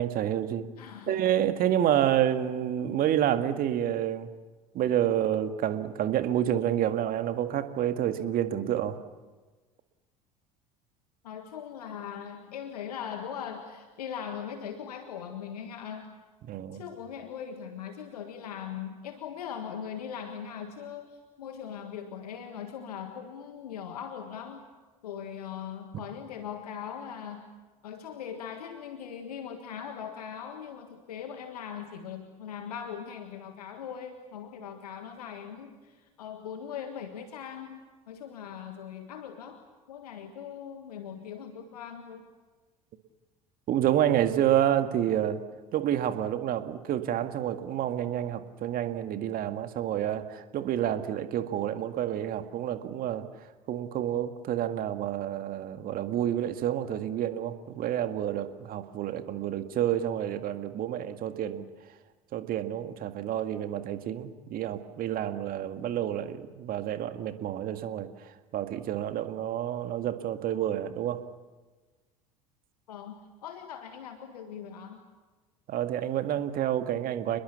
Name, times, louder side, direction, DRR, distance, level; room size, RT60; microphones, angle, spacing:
voice 1, 0.0-0.7 1.1-4.3 4.7-9.0 16.5-16.8 43.7-45.4 45.7-53.3 53.7-61.7 62.3-68.1 68.5-71.2 75.7-77.4, right 11 dB, 45° right, 9 dB, 1.9 m, -29 dB
voice 2, 0.8-1.2 11.2-16.1 16.7-24.6 25.0-27.4 27.8-39.6 39.9-42.3 72.9-75.0, left 8 dB, 75° left, 7 dB, 1.7 m, -40 dB
29.5 x 21.5 x 7.2 m, 1.3 s
figure-of-eight pair, 65°, 20 cm